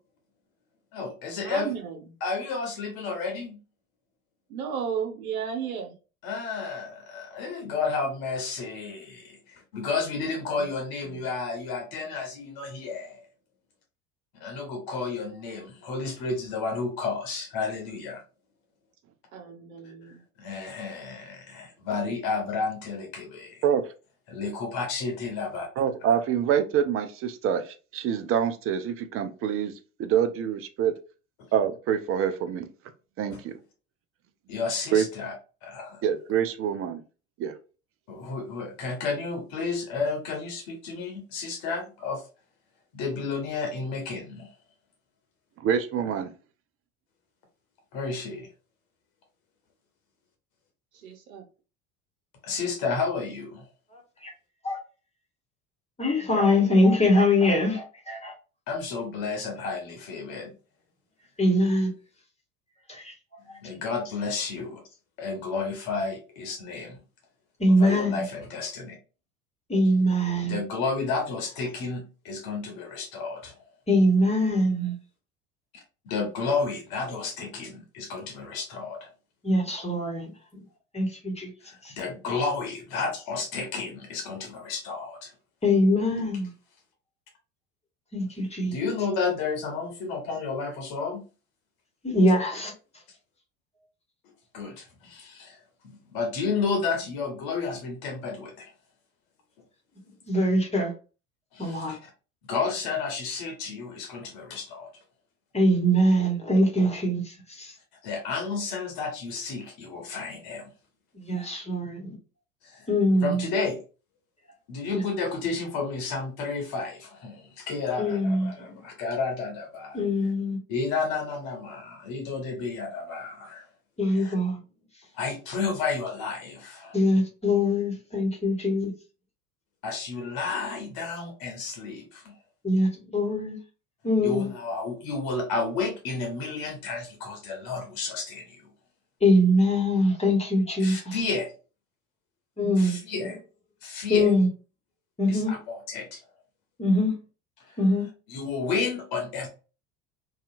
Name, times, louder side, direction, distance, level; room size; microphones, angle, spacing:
voice 1, 0.9-1.7 2.2-3.6 6.2-9.4 9.7-13.2 14.5-18.2 20.4-23.6 24.3-25.7 33.3-33.4 34.5-35.3 35.6-36.0 38.1-42.2 42.9-44.5 47.9-48.5 52.4-53.6 58.7-60.5 63.6-64.8 65.2-67.0 67.8-69.0 70.4-73.7 76.0-79.1 81.6-85.3 88.7-91.2 94.5-95.6 95.8-98.7 101.5-102.1 102.5-104.9 108.0-110.7 112.6-112.9 113.2-113.8 114.7-120.0 120.7-123.6 124.2-124.3 125.1-127.0 129.8-132.4 134.2-138.6 140.8-141.5 142.8-143.4 143.8-144.3 145.3-146.2 147.6-147.8 148.3-149.5, left 4 dB, 55° left, 1.0 m, -31 dB
voice 2, 1.4-2.0 4.5-5.9 10.4-10.7 11.0-11.3 19.3-20.2 50.9-51.4, right 7 dB, 80° right, 0.8 m, -34 dB
voice 3, 25.8-29.7 30.0-30.9 31.5-32.7 33.2-33.5 34.9-35.0 36.0-37.0 37.4-37.5 45.6-46.3, right 8 dB, 35° right, 0.5 m, -26 dB
voice 4, 56.0-58.3 61.4-61.9 62.9-63.1 67.6-68.2 69.7-70.6 73.9-74.9 79.4-80.3 80.9-81.5 81.8-81.9 85.6-86.5 88.1-88.7 92.0-92.7 100.3-100.9 101.6-101.9 105.5-107.7 111.1-112.2 112.9-113.4 114.9-115.0 118.0-118.5 119.9-120.6 124.0-124.6 126.9-128.9 132.6-133.6 134.0-134.5 139.2-141.2 142.6-143.3 144.1-144.5 145.2-145.5 146.8-147.1 147.8-148.0, left 1 dB, 15° left, 1.1 m, -23 dB
2.7 x 2.4 x 2.5 m
hypercardioid pair, 75°, 42 cm